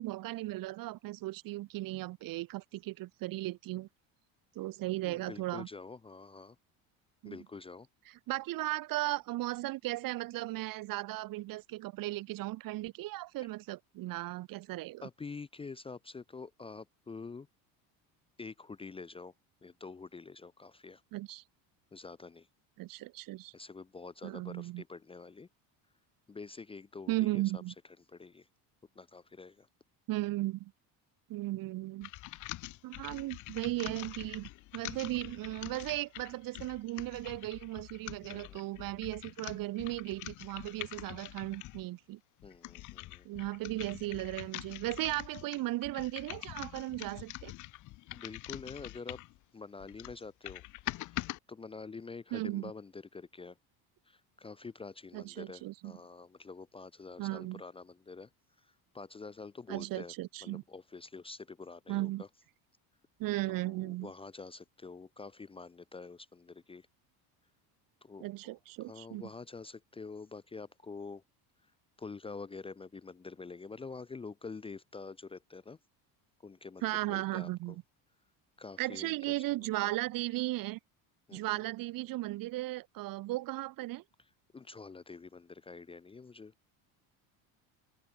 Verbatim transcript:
मौका नहीं मिल रहा था। अब मैं सोच रही हूँ कि नहीं, अब एक हफ्ते की ट्रिप कर ही लेती हूँ तो सही रहेगा थोड़ा। बिल्कुल जाओ, हाँ हाँ, बिल्कुल जाओ। बाकी वहाँ का मौसम कैसा है? मतलब मैं ज्यादा विंटर्स के कपड़े लेके जाऊं ठंड के, या फिर मतलब ना, कैसा रहेगा? अभी के हिसाब से तो आप एक हुडी ले जाओ या दो हुडी ले जाओ, काफी है। अच्छा ज्यादा नहीं। अच्छा अच्छा अच्छा। ऐसे कोई बहुत ज्यादा बर्फ हम्म नहीं पड़ने वाली। बेसिक एक दो हुडी के हिसाब हम्म से ठंड पड़ेगी, उतना काफी रहेगा। हम्म हम्म हम्म, हाँ वही है कि वैसे भी अम, वैसे एक मतलब जैसे मैं घूमने वगैरह गई हूँ मसूरी वगैरह, तो मैं भी ऐसे थोड़ा गर्मी में ही गई थी, तो वहां पे भी ऐसे ज्यादा ठंड नहीं थी। हम्म हम्म। यहाँ पे भी वैसे ही लग रहा है मुझे। वैसे यहाँ पे कोई मंदिर वंदिर है जहाँ पर हम जा सकते हैं? बिल्कुल है, अगर आप मनाली में जाते हो तो मनाली में एक हम्म। हडिम्बा मंदिर करके है। काफी प्राचीन अच्छा मंदिर है। अच्छा अच्छा। हाँ, मतलब वो पाँच हजार साल हाँ। पुराना मंदिर है। पाँच हजार साल तो अच्छा बोलते हैं, अच्छा अच्छा। मतलब ऑब्वियसली उससे भी पुराना ही हाँ। होगा। तो हम्म हम्म हम्म। वहाँ जा सकते हो, काफी मान्यता है उस मंदिर की। तो अच्छा अच्छा हाँ, अच्छा। वहाँ जा सकते हो। बाकी आपको पुलका वगैरह में भी मंदिर मिलेंगे, मतलब वहाँ के लोकल देवता जो रहते हैं ना, उनके हाँ मंदिर हाँ मिलते हाँ हैं हाँ आपको। हाँ। काफी अच्छा, ये जो इंटरेस्टिंग होता है। ज्वाला देवी है, हम्म। ज्वाला देवी जो मंदिर है, अ, वो कहाँ पर है? ज्वाला देवी मंदिर का आइडिया नहीं है मुझे।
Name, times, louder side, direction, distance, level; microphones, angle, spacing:
voice 1, 0.0-3.9 4.5-5.7 7.2-7.4 8.3-15.1 21.1-21.4 22.8-23.5 24.2-24.8 27.1-27.7 30.1-30.7 31.3-32.1 32.8-42.2 43.2-47.5 52.3-52.6 55.1-55.9 57.2-57.6 59.7-60.6 61.9-62.2 63.2-64.1 68.2-69.3 76.8-77.7 78.8-80.8 81.3-84.0, right 18 dB, 55° right, 1.3 m, -36 dB
voice 2, 5.0-6.6 7.2-7.9 15.0-17.5 18.4-19.3 19.6-21.0 21.9-22.5 23.5-25.5 26.3-27.6 28.1-28.5 29.0-29.7 38.3-38.6 42.4-43.3 48.1-49.2 49.5-50.7 51.0-53.6 54.1-58.3 58.6-60.1 60.4-62.3 63.5-66.9 68.0-71.2 72.0-75.8 76.4-77.8 78.6-79.3 79.6-79.9 81.3-81.6 84.5-86.5, left 4 dB, 15° left, 0.7 m, -47 dB
sound 1, 32.0-41.9 42.4-49.4 49.8-51.4, left 18 dB, 50° left, 0.7 m, -45 dB
cardioid pair, 135°, 40 cm